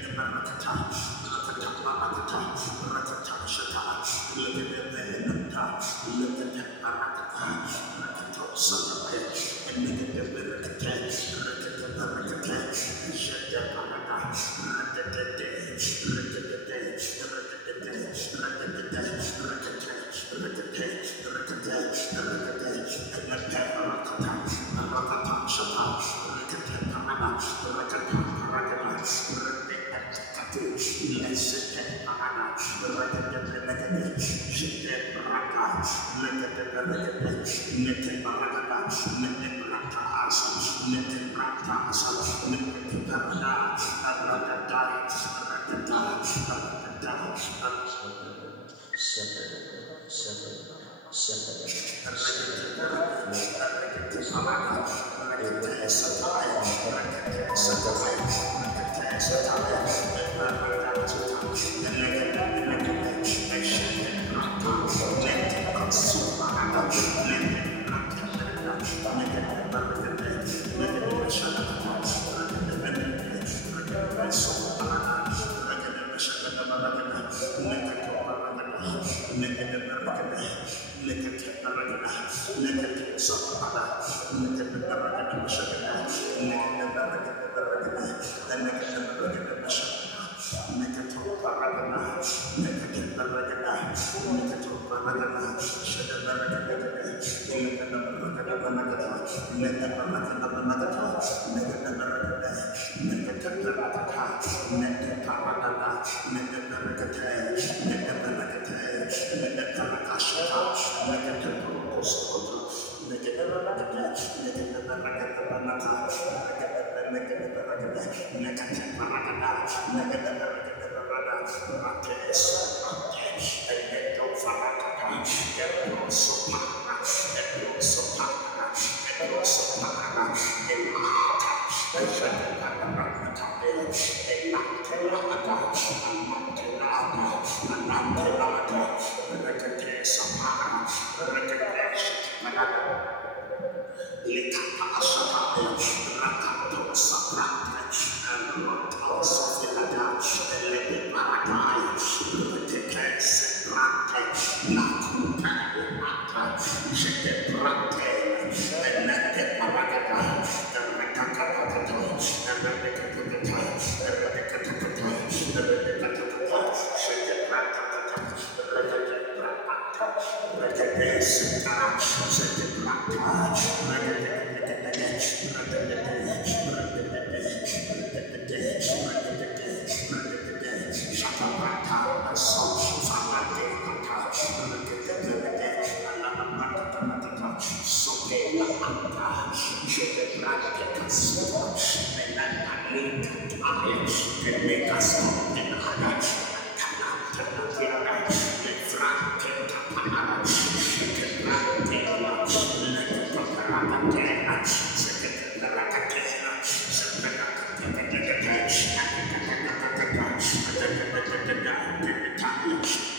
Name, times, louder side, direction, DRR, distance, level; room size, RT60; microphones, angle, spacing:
voice 1, 0.6-1.1 1.6-1.9 2.3-3.0 3.5-6.3 6.8-7.1 7.3-7.5 8.6-8.8 9.1-10.5 10.8-11.5 12.0-12.2 12.4-13.6 14.1-14.8 15.1-15.5 15.8-16.1 16.7-16.8 17.8-18.3 18.9-19.1 19.9-20.0 20.4-20.5 20.7-20.9 21.6-22.7 23.3-23.9 24.3-26.4 27.0-27.5 27.9-29.8 30.5-31.5 32.2-35.0 35.3-36.3 36.7-37.9 38.2-39.3 39.7-39.8 40.1-41.0 41.4-42.6 43.1-44.9 45.1-45.2 45.7-46.4 47.0-47.5 52.2-52.3 52.8-53.0 53.3-53.8 54.3-54.8 55.2-55.4 55.7-57.0 57.6-57.7 58.0-58.4 59.0-60.0 60.4-60.9 61.6-62.2 62.6-63.8 64.3-65.4 65.7-67.4 67.9-68.0 68.6-69.2 70.2-70.3 70.7-70.9 71.2-71.4 71.8-72.2 72.5-73.0 74.2-74.5 74.9-75.2 75.7-75.8 76.2-77.2 77.6-77.8 78.1-78.2 78.4-79.5 79.9-80.5 81.0-81.1 81.7-82.2 82.6-82.7 83.1-83.9 84.3-84.5 84.9-85.1 85.5-86.5 86.8-87.0 88.0-88.1 88.5-88.7 89.2-89.3 89.6-89.8 90.7-90.9 91.6-92.7 93.2-94.4 94.7-95.3 95.6-95.9 96.3-96.6 97.0-98.3 98.6-99.2 99.5-100.2 100.5-101.1 101.5-102.5 103.0-103.1 103.6-103.7 104.1-106.4 106.7-106.8 107.2-108.3 108.7-109.5 109.8-111.2 111.4-112.4 113.0-113.3 113.9-114.1 114.4-115.0 115.5-116.0 116.9-117.2 117.9-118.1 118.3-118.5 119.0-119.6 119.9-120.0 121.1-121.4 121.8-121.9 122.3-122.5 123.2-124.7 125.0-126.6 127.1-128.3 128.8-132.3 132.8-133.0 133.4-134.6 135.0-135.2 135.4-138.9 139.4-139.5 139.8-141.4 141.7-142.1 142.6-142.7 144.2-147.5 147.9-153.4 153.6-155.6 156.0-162.7 163.1-164.3 165.0-166.1 166.5-166.6 167.0-167.6 168.7-170.1 170.6-174.1 174.7-175.8 176.0-176.7 177.3-178.0 178.5-179.1 179.6-180.2 180.6-183.7 184.1-184.5 185.1-185.7 186.2-186.7 187.0-187.1 187.4-188.9 189.2-191.4 191.6-192.0 192.3-193.1 193.6-196.3 196.8-197.4 197.8-199.6 200.0-205.3 205.6-207.5 207.8-208.9 209.3-211.0 211.4-212.1 212.4-213.0, right 2 dB, 85° right, -1 dB, 1.3 m, -28 dB
voice 2, 1.2-1.9 2.6-2.8 3.7-3.8 5.0-5.2 6.1-6.5 7.4-8.3 8.7-10.0 10.4-11.8 12.2-12.5 13.1-13.2 15.4-15.5 15.8-15.9 17.2-17.3 18.0-18.4 18.9-19.7 20.1-20.2 20.7-20.8 21.5-21.6 22.2-23.0 23.3-23.4 24.2-24.3 24.8-25.1 25.6-25.7 26.3-26.4 27.8-27.9 30.0-30.4 31.0-31.8 32.7-33.0 33.7-33.8 36.9-37.2 38.5-38.6 39.8-40.7 41.0-41.4 41.9-42.5 42.8-43.9 44.3-44.8 45.4-45.5 45.9-46.5 46.9-47.3 47.9-50.9 51.1-53.0 53.2-53.4 54.2-54.9 55.4-56.2 56.5-57.2 57.5-58.3 59.0-59.1 59.7-59.8 62.7-62.8 63.7-65.4 65.7-66.3 66.6-67.0 88.3-89.1 175.6-175.7 180.6-180.7 181.5-181.6 181.9-182.0 183.1-184.1 184.5-184.6 185.0-185.2 188.3-188.8 189.4-190.7 192.3-193.2 194.3-194.5 194.8-194.9 195.8-196.0 196.9-197.8 198.1-198.2 198.8-198.9 199.6-199.8 201.0-201.6 203.1-203.6 204.8-204.9 207.7-207.8 208.9-209.0 209.4-210.0 211.6-211.7 212.8-212.9, equal, 25° right, -4 dB, 1.5 m, -39 dB
voice 3, 49.6-50.1 50.7-51.2 52.8-55.5 56.0-56.4 57.2-57.8 59.3-61.2 61.4-61.5 62.1-63.3 63.7-64.0 64.4-64.5 65.1-66.6 67.2-67.3 68.3-68.6 69.0-69.9 70.7-72.4 72.8-72.9 73.4-73.5 73.9-74.9 75.4-75.8 77.4-78.4 78.8-79.1 79.6-79.7 80.1-80.6 82.4-83.0 83.3-83.6 83.9-84.1 84.8-86.1 86.4-87.1 87.5-90.0 90.5-90.7 91.2-92.2 92.6-92.8 93.6-93.8 94.1-94.5 95.1-95.2 95.7-95.9 96.7-97.1 97.5-97.7 98.5-100.0 100.8-101.9 103.4-104.1 104.4-104.8 105.1-105.9 107.5-107.6 108.1-108.3 109.2-109.6 110.4-112.6 113.4-114.1 115.4-115.6 116.0-118.6 119.7-120.5 120.9-121.0 121.5-121.8 122.3-123.3 123.6-124.4 125.0-125.1 125.6-126.1 127.0-128.4 129.2-130.2 131.9-133.1 133.6-133.9 134.9-135.7 136.5-136.6 137.1-137.2 138.1-138.9 139.3-140.2 140.6-140.7 141.2-141.3 141.6-142.1 142.5-142.9 143.3-144.2 145.0-145.8 146.1-146.2 146.6-146.7 147.3-147.4 149.1-150.2 150.5-150.9 154.6-154.7 157.3-157.7 158.0-158.2 158.7-159.5 161.4-162.0 163.3-163.6 164.0-164.2 166.4-167.1 167.4-167.5 168.2-168.3 170.0-170.5 171.4-171.9 172.3-172.4 173.1-175.0 175.7-176.8 177.1-178.1 178.6-179.4 180.2-181.3 181.6-181.7 182.0-184.7 185.1-186.1 186.7-186.8 187.4-187.5 188.6-188.7 191.3-191.9 192.7-194.0 194.4-195.4 195.8-196.1 196.4-196.7 197.4-198.4 198.7-198.8 199.6-199.7 200.2-200.4 201.7-202.7 203.1-203.4 205.7-206.3 206.7-207.8 208.3-208.8 209.1-210.2 210.7-211.4, left 1 dB, 25° left, -5 dB, 0.6 m, -34 dB
Drop Melody, 57.3-75.7, right 1 dB, ahead, 1.0 m, -34 dB
sound 1, 86.0-89.2, right 3 dB, 50° right, 0.5 m, -36 dB
8.9 x 8.0 x 4.2 m, 2.6 s
head